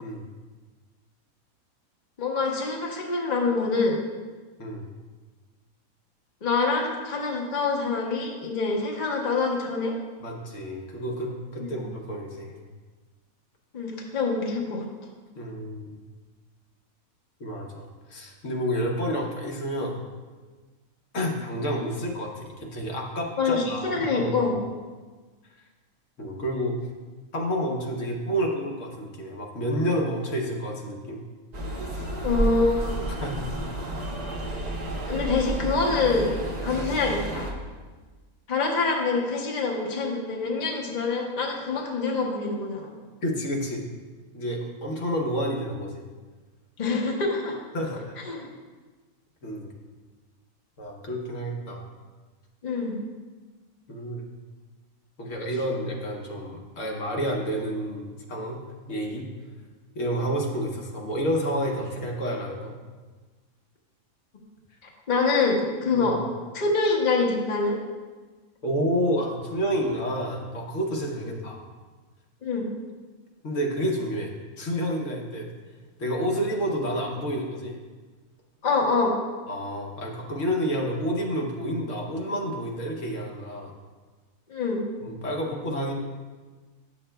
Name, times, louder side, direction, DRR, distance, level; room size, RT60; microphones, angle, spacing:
voice 1, 2.2-4.0 6.4-9.9 11.6-11.8 13.7-14.9 23.4-24.6 31.9-33.0 35.1-36.3 36.6-37.5 38.5-42.9 46.8-47.6 48.3-48.5 52.6-53.0 65.1-66.2 66.5-67.8 72.4-72.7 78.6-79.2 84.5-84.9, left 3 dB, 40° left, 0 dB, 0.8 m, -25 dB
voice 2, 10.2-12.6 15.4-16.0 17.4-20.0 21.1-24.4 25.4-25.5 26.2-26.7 27.3-31.2 33.1-33.5 36.7-36.8 43.2-43.8 44.3-46.0 47.7-48.0 49.4-49.7 50.8-51.8 53.9-54.3 55.2-58.6 58.9-59.3 59.9-62.7 65.9-66.1 68.6-71.6 73.4-75.5 76.0-77.8 79.5-83.7 85.0-85.9, equal, 60° left, 0 dB, 1.3 m, -29 dB
sound 1, 31.5-37.5, right 1 dB, 35° right, 0.9 m, -31 dB
9.8 x 6.7 x 2.2 m, 1.4 s
omnidirectional pair, 1.5 m